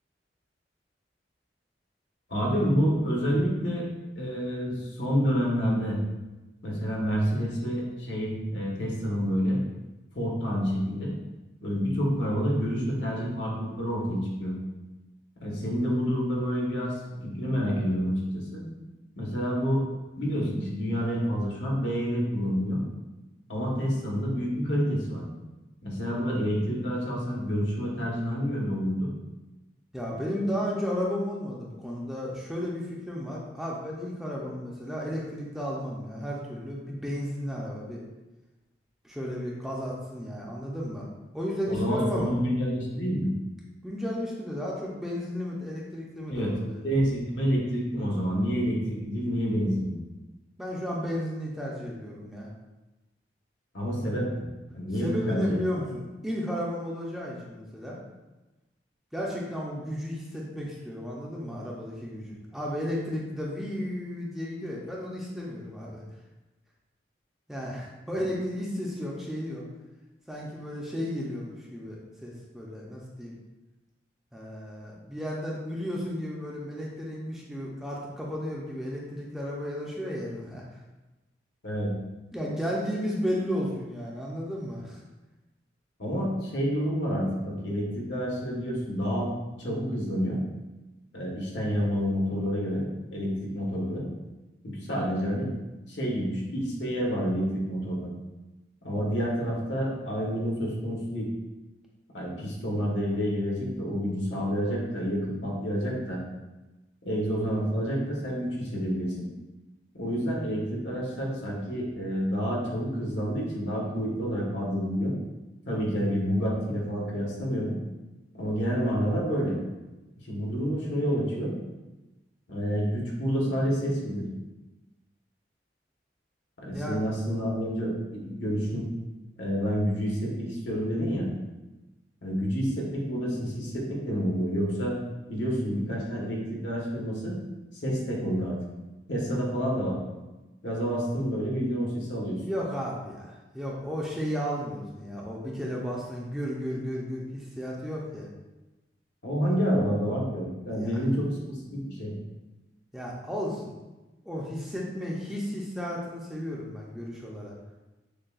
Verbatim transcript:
Abi bu özellikle e, son dönemlerde mesela Mercedes ve şeyin e, Tesla'nın böyle Ford da aynı şekilde böyle birçok arabada görüş ve tercih farklılıkları ortaya çıkıyor. Yani senin de bu durumda böyle biraz fikrini merak ediyorum açıkçası. Mesela bu biliyorsun işte dünyada en fazla şu an B Y D kullanılıyor. Ama Tesla'nın da büyük bir kalitesi var. Mesela burada elektrikli araç alsan görüşün ve tercihin hangi yönde olurdu? Ya benim daha önce arabam olmadı bu konuda. Şöyle bir fikrim var. Abi ben ilk arabamı mesela elektrikli almam ya. Her türlü bir benzinli araba. Bir şöyle bir gaz atsın yani, anladın mı? O yüzden O zaman istiyorum ama sorun güncelleştireyim mi? güncelleşti de daha çok benzinli mi elektrikli mi Evet. derdi. Benzinli mi elektrikli mi o zaman? Niye elektrikli değil, niye benzinli? Ben şu an benzinliyi tercih ediyorum ya. Ama sebep ne? Yani niye bunu Sebebi ne tercih biliyor ediyorsun? musun? İlk arabam olacağı için mesela. Gerçekten o gücü hissetmek istiyorum, anladın mı? Arabadaki gücü. Abi elektrikli de viii diye gidiyor ya. Ben onu istemiyorum abi. Yani o elektriğin hiç sesi yok, şeyi yok. Sanki böyle şey geliyormuş gibi ses, böyle nasıl diyeyim. Ee, Bir yerden ölüyorsun gibi, böyle melekler inmiş gibi, artık kapanıyor gibi elektrikli araba yanaşıyor ya yanına. Evet. Ya geldiğimiz belli olsun yani, anladın mı? Ama şey durum var artık bak elektrikli araçları biliyorsun daha çabuk hızlanıyor. Ee, içten yanmalı motorlara göre elektrik motorları. Çünkü sadece hani şey gibi düşün. X ve Y var elektrik motorda. Ama diğer tarafta aynı durum söz konusu değil. Hani pistonlar devreye girecek de o gücü sağlayacak da yakıt patlayacak da egzozdan atılacak da sen güç hissedebilirsin. O yüzden elektrikli araçlar sanki e, daha çabuk hızlandığı için daha kuvvetli olarak adlandırılıyor. Tabii ki hani bir Bugatti ile falan kıyaslamıyorum. Ama genel manada böyle. Şimdi bu durumda şuna yol açıyor. E, güç burada sadece ses midir? Hani senin Yani aslında az önce görüşün e, ben gücü hissetmek istiyorum dedin ya. Hani gücü hissetmek burada sesi hissetmek de mi oluyor? Yoksa biliyorsun birkaç tane elektrikli araç firması ses de koydu artık. Tesla'da falan da var. Gaza bastın böyle bildiğin o sesi alıyorsun. yok abi ya. Yok, o şeyi almıyorsun ya. O bir kere bastın gür gür gür gür hissiyatı yok ya. Ama hangi arabalarda var ki o? Yani Ya dediğin çok spesifik bir şey. ya olsun. O hissetme his hissiyatını seviyorum ben görüş olarak.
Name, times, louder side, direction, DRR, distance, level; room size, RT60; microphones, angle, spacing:
voice 1, 2.3-3.8 4.1-6.0 6.6-9.6 10.1-11.1 11.6-14.5 15.4-18.6 19.2-19.8 20.2-22.8 23.5-25.2 25.8-29.1 41.6-43.3 46.3-46.5 46.8-49.9 53.7-54.4 54.7-55.7 68.2-68.3 81.6-81.9 86.0-89.3 89.6-90.4 91.1-94.1 94.6-95.5 95.9-98.1 98.8-101.3 102.1-106.2 107.0-109.3 110.0-115.2 115.7-117.8 118.4-119.6 120.3-121.5 122.5-124.2 126.6-128.9 129.4-131.3 132.2-135.0 135.3-137.4 137.8-138.6 139.1-140.0 140.6-142.4 149.2-152.1, equal, 80° left, -3 dB, 1.1 m, -28 dB
voice 2, 29.9-38.0 39.0-41.1 41.3-42.3 43.8-46.8 50.6-52.5 55.0-58.0 59.1-66.0 67.5-69.6 70.3-73.3 74.3-80.6 82.3-85.0 126.7-127.0 142.4-148.3 150.7-150.9 152.9-153.7 154.2-157.5, equal, ahead, -4 dB, 0.5 m, -33 dB
6.5 x 2.2 x 2.3 m, 1.1 s
head